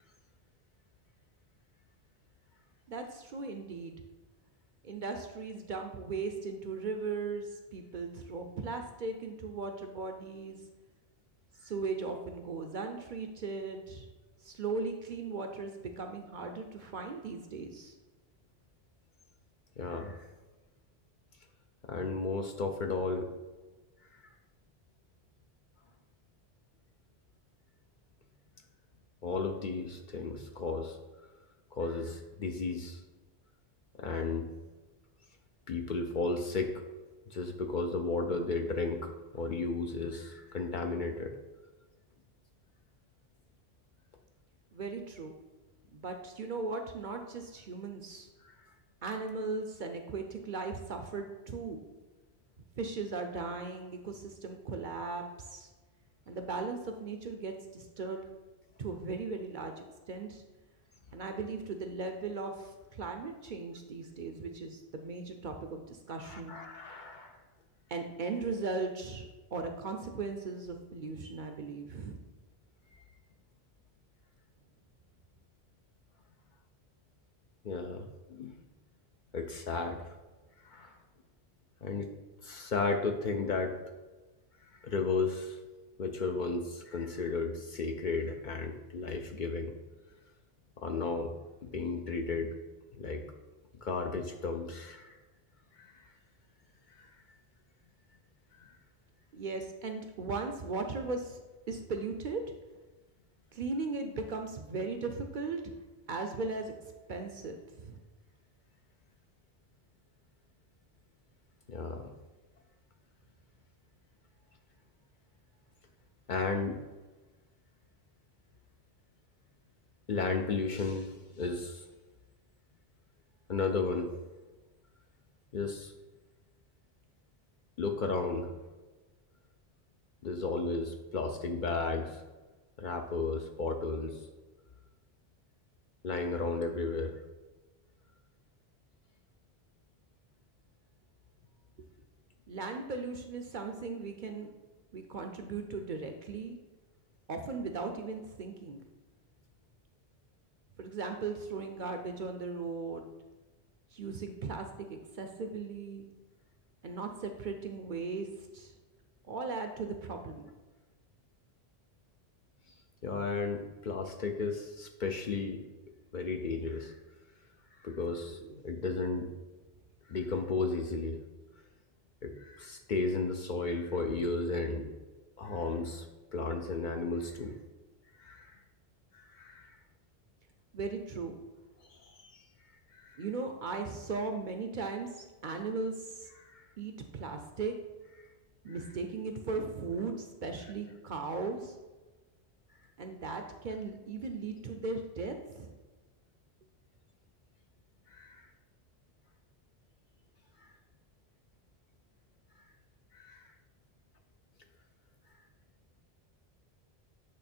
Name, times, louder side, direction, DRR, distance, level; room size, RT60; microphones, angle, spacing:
voice 1, 2.9-4.0 4.8-10.6 11.6-14.1 14.4-17.9 44.7-45.3 45.9-48.3 49.0-51.8 52.8-55.7 56.3-58.2 58.8-59.7 60.1-60.4 61.1-66.6 67.9-72.2 99.3-101.4 101.7-102.4 103.5-105.6 106.1-108.0 142.5-144.5 144.9-146.6 147.3-148.8 150.8-153.1 153.9-156.0 156.8-158.3 158.5-158.7 159.3-160.5 168.3-168.6 180.7-181.4 183.2-185.1 185.4-186.3 186.8-187.8 188.6-191.7 193.0-195.7, right 4 dB, 55° right, 5 dB, 0.6 m, -38 dB
voice 2, 19.8-20.2 21.8-23.3 24.1-24.2 29.2-31.0 31.7-33.0 34.0-34.5 35.7-36.8 37.3-41.3 48.4-48.5 66.2-67.4 72.9-73.0 77.6-78.5 79.3-80.1 80.6-81.0 81.8-82.1 82.4-83.8 84.6-85.6 86.0-89.7 90.8-91.4 91.6-92.5 92.9-93.2 93.7-95.2 95.8-96.1 96.9-97.1 98.6-98.7 111.7-112.1 116.3-116.8 120.1-121.8 123.5-124.1 125.5-125.9 127.8-128.5 130.2-132.2 132.8-134.2 136.0-137.2 162.7-162.8 163.0-165.6 166.1-166.9 167.7-169.3 170.1-171.2 172.2-174.9 175.4-176.1 176.3-177.5 178.2-178.6 179.1-179.8 181.8-182.4 182.9-183.2 186.4-186.7 188.7-188.8 198.1-198.4 200.6-200.7 203.1-203.5, left 3 dB, 55° left, 5 dB, 0.6 m, -34 dB
8.3 x 3.2 x 4.3 m, 1.2 s
omnidirectional pair, 1.1 m